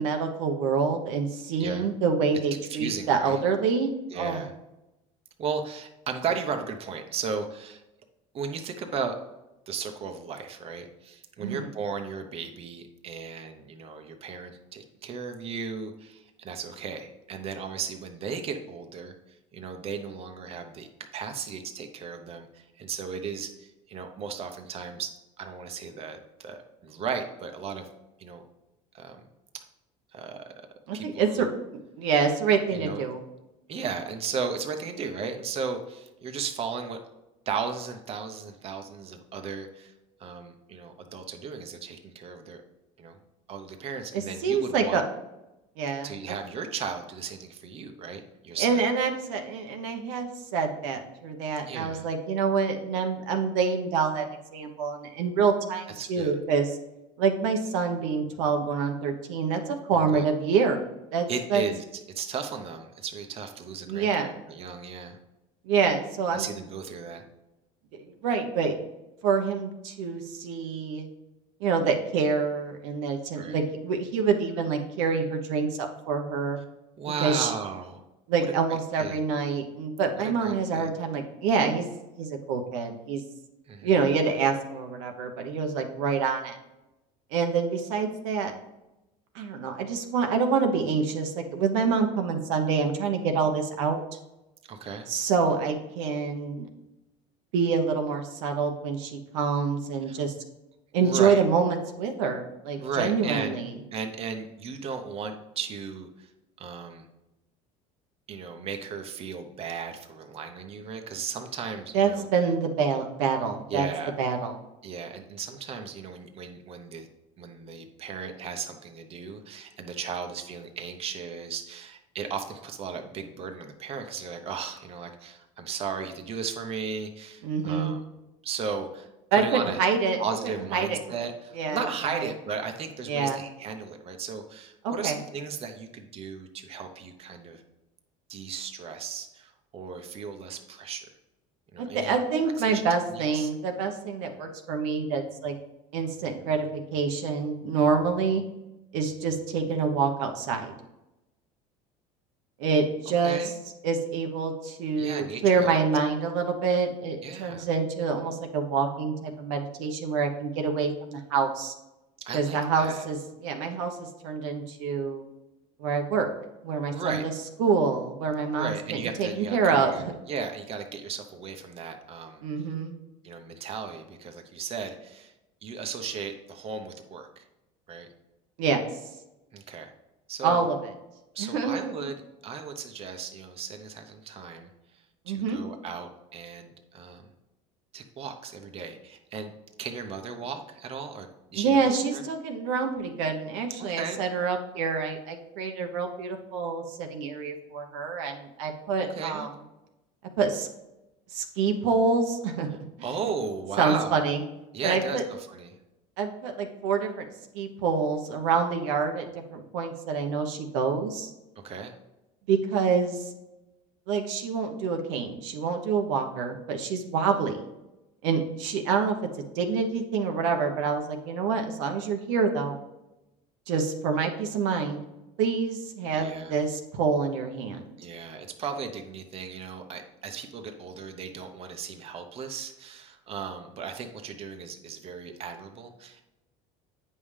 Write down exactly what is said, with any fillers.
medical world and Yeah. seeing the way It's they treat confusing, the right? elderly. Yeah. Oh. Well, I'm glad you brought up a good point. So, when you think about the circle of life, right? When you're Mhm. born, you're a baby, and you know your parents take care of you, and that's okay. And then obviously, when they get older, you know they no longer have the capacity to take care of them, and so it is, you know, most oftentimes I don't want to say the the right, but a lot of you know um, uh, I think people it's a who yeah, it's the right thing you to know do. yeah, and so it's the right thing to do, right? And so you're just following what thousands and thousands and thousands of other, um, you know, adults are doing is they're taking care of their, you know, elderly parents, It and then you seems would like want a yeah, to I have your child do the same thing for you, right? Your and son. and I've said and and I have said that through that, and I was Yeah, like, "You know what?" And I'm I'm laying down that example and in real time that's too, good. because like, my son being twelve going on thirteen, that's a Okay. formative year. That's It that's is. It's tough on them. It's really tough to lose a grandparent yeah. that young. Yeah, Yeah, so I see I'm them go through that. eh, right, but for him to see, you know, that care and that it's in Right. like, w he would even, like, carry her drinks up for her because sh Wow. like, What a great almost every kid. night, and but What my a mom great has a kid. hard time, like yeah, he's he's a cool kid. He's you know, hmm you had to ask him or whatever, but he was, like, right on it. And then besides that, I don't know, I just want I don't wanna be anxious, like, with my mom coming Sunday, I'm trying to get all this out Okay. so I can be a little more settled when she comes and just enjoy the Right. moments with her, like, Right, and genuinely. and and you don't want to, um, you know, make her feel bad for relying on you, right? Because sometimes, you That's know been the bal battle, that's the yeah, battle. yeah, and and sometimes, you know, when when when the when the parent has something to do and the child is feeling anxious, it often puts a lot of big burden on the parent because 'cause they're like, "Oh," you know, like, "I'm sorry you have to do this for me." Um, Mhm. so I putting on couldn't a hide it I positive couldn't hide it 'cause mindset well, yeah, not hide it, but I think there's ways to yeah, handle it, right? So, what are some okay. things that you could do to help you kind of de-stress or feel less pressure? You know, I th I any think my relaxation best techniques? thing the best thing that works for me that's, like, instant gratification normally is just taking a walk outside. It Okay. just is able Yeah, to clear nature my helps. mind a little bit. It Yeah, turns into almost like a walking type of meditation where I can get away from the house I because the like house that. is yeah, my house is turned into where I work, where my son Right, does school, where my mom's right, and you getting have to taken you gotta care of. kinda yeah, you gotta get yourself away from that, um, Mhm. you know, mentality because like you said, you associate the home with work, right? Yes. Okay. So All of it. so I would I would suggest, you know, setting aside some time to Mhm. go out and, um, take walks every day. And can your mother walk at all, or is she in a Yeah, she's wheelchair? still getting around pretty good, and actually, I Okay, set her up here. I I created a real beautiful sitting area for her, and I put, okay. um I put s ski poles. Oh, Sounds wow. funny, but Yeah, it I does put sound funny. I put, like, four different ski poles around the yard at different points that I know she goes Okay. because, like, she won't do a cane, she won't do a walker, but she's wobbly. And she I don't know if it's a dignity thing or whatever, but I was like, "You know what? As long as you're here, though, just for my peace of mind, please have Yeah. this pole in your hand." Yeah, it's probably a dignity thing, you know. I, as people get older, they don't want to seem helpless. Um, but I think what you're doing is is very admirable.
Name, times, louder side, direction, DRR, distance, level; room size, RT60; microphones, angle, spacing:
voice 1, 0.0-4.4 11.4-11.7 30.9-31.5 32.0-33.2 44.1-45.0 45.8-46.1 48.6-56.7 57.2-60.8 61.1-61.6 63.9-64.3 65.6-66.4 68.0-68.7 69.2-71.1 71.6-76.6 77.2-77.5 78.3-81.9 82.2-83.2 83.8-86.6 87.3-88.5 89.3-94.0 95.1-96.7 97.5-100.3 100.9-103.7 111.9-113.9 114.2-114.6 127.4-127.9 129.3-130.2 130.7-131.0 131.5-132.2 133.1-133.4 134.8-135.2 141.8-145.6 145.9-148.4 148.9-150.7 152.6-153.4 153.8-161.7 162.3-165.2 165.8-166.3 166.6-167.3 167.6-170.1 172.4-173.0 178.6-178.8 180.4-180.8 181.4-182.1 185.3-185.6 191.5-199.5 200.4-200.7 201.3-202.7 203.8-204.4 204.8-205.2 206.2-207.3 207.5-211.3 212.5-213.2 214.1-217.6 218.2-222.8 223.7-225.0 225.4-227.8, right 5 dB, 90° right, 4 dB, 1.0 m, -27 dB
voice 2, 2.7-3.4 4.1-4.5 5.4-7.8 8.3-9.1 9.7-25.1 25.4-27.9 28.2-28.4 28.9-29.2 30.1-30.5 30.9-31.5 32.7-33.0 33.7-37.0 37.5-39.9 40.2-42.6 43.0-43.2 43.5-45.0 46.0-48.8 51.7-52.1 56.0-56.3 59.8-60.2 61.3-61.8 62.1-65.2 66.3-67.2 73.3-73.6 77.0-78.0 78.7-79.2 80.2-80.9 83.7-84.0 94.7-95.1 100.1-100.2 101.0-101.4 102.8-103.6 103.9-106.3 106.6-107.1 108.3-112.3 113.7-114.1 114.8-117.1 117.4-128.0 128.4-129.8 130.2-137.6 138.3-141.0 141.7-142.2 142.6-142.8 143.1-143.5 153.2-153.5 155.0-155.8 157.2-157.7 162.2-163.1 166.9-167.2 168.5-172.4 173.2-175.3 175.6-177.4 177.9-178.1 179.5-179.9 180.3-180.7 181.3-182.1 182.4-184.7 185.3-187.2 187.9-189.5 189.8-192.2 193.8-194.2 199.0-199.5 202.7-204.3 204.7-205.8 211.6-211.9 226.1-226.5 228.0-236.2, right 6 dB, 40° right, 5 dB, 0.9 m, -35 dB
8.4 x 5.5 x 3.3 m, 0.95 s
supercardioid pair, 115°, 15 cm